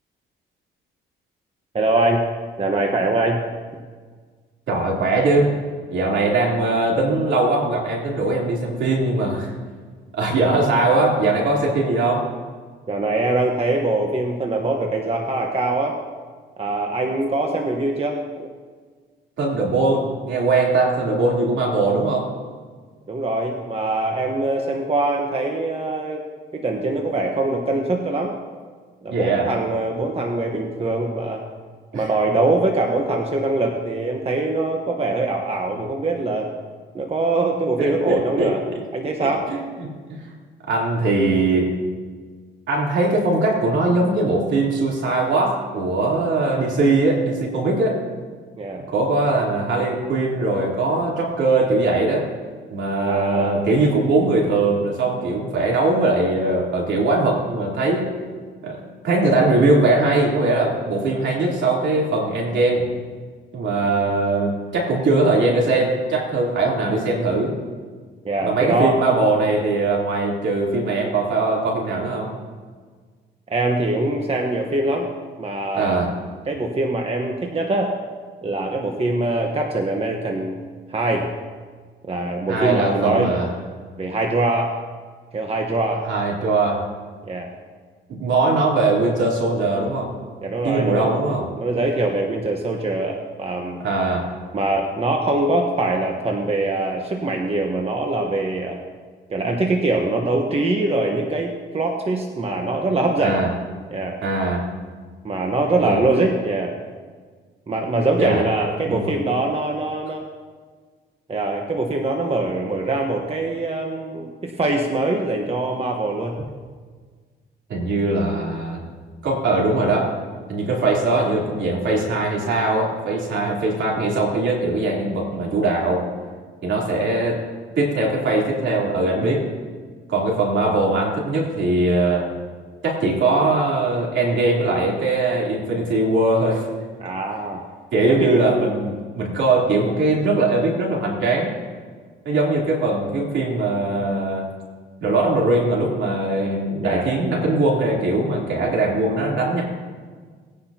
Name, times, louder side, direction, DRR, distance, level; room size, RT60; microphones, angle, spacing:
voice 1, 1.7-2.2 2.6-3.4 12.9-16.0 16.6-18.5 23.1-26.2 26.5-28.3 29.0-31.4 31.9-36.5 36.9-38.6 38.9-39.5 48.6-48.8 53.1-53.7 68.2-69.0 73.5-75.1 75.4-76.0 76.5-78.0 78.4-80.6 80.9-81.2 82.1-83.4 84.0-84.8 85.3-86.1 87.2-87.5 90.4-91.1 91.6-93.8 94.5-98.8 99.3-103.4 103.9-104.2 105.2-106.7 107.7-110.2 111.3-116.4 137.0-137.6 138.0-138.3 146.8-147.1, right 2 dB, 30° right, 2 dB, 1.3 m, -23 dB
voice 2, 4.7-5.5 5.9-9.5 10.1-12.3 19.4-22.3 29.1-29.5 31.9-32.1 37.8-38.5 39.5-40.3 40.7-41.7 42.7-48.0 48.9-52.3 52.7-58.1 58.6-62.8 63.5-67.5 68.4-72.3 75.7-76.1 82.5-83.5 86.0-86.8 88.2-90.1 90.6-91.5 93.8-94.3 103.2-103.5 104.2-104.7 105.8-106.2 108.2-108.4 108.9-109.1 117.7-118.8 119.2-120.1 120.5-126.0 126.6-127.4 127.8-129.4 130.1-132.3 132.8-136.6 137.9-141.5 142.3-144.5 145.0-149.6, right 2 dB, 70° right, -3 dB, 3.5 m, -20 dB
19.5 x 10.0 x 2.9 m, 1.5 s
cardioid pair, 90°, 20 cm